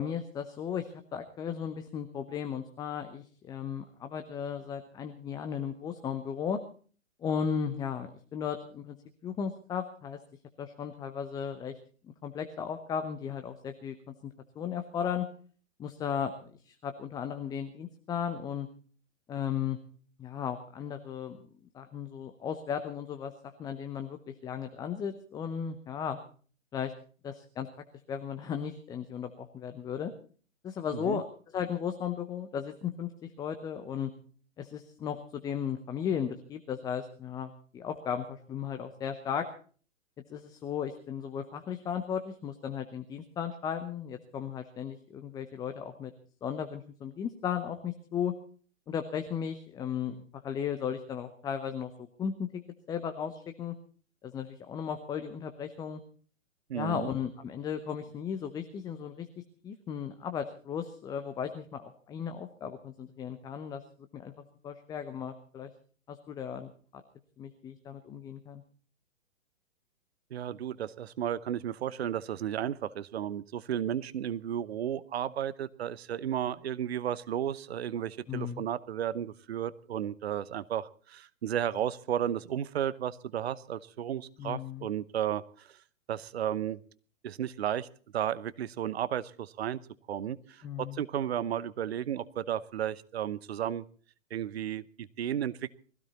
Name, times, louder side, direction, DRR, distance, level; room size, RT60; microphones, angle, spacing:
voice 1, 0.0-6.6 7.2-9.0 9.2-10.2 10.6-11.8 12.2-15.3 15.8-18.7 19.3-19.8 20.2-21.4 21.7-26.2 26.7-26.9 27.2-27.7 28.1-30.1 30.6-31.3 31.5-34.1 34.6-39.5 40.3-46.1 46.4-48.3 48.9-50.2 50.4-52.6 52.9-53.7 54.2-56.0 56.7-59.3 59.6-63.8 64.1-64.3 64.6-65.7 66.1-67.0 67.4-68.6 78.3-78.7 84.4-84.9 90.6-91.0, left 8 dB, 10° left, 8 dB, 0.8 m, -35 dB
voice 2, 56.7-57.1 70.3-85.7 86.1-86.8 87.2-87.9 88.1-89.8 90.1-93.8 94.3-95.7, right 10 dB, 50° right, 17 dB, 1.0 m, -33 dB
21.0 x 16.0 x 4.2 m, 0.43 s
figure-of-eight pair, 125°, 40 cm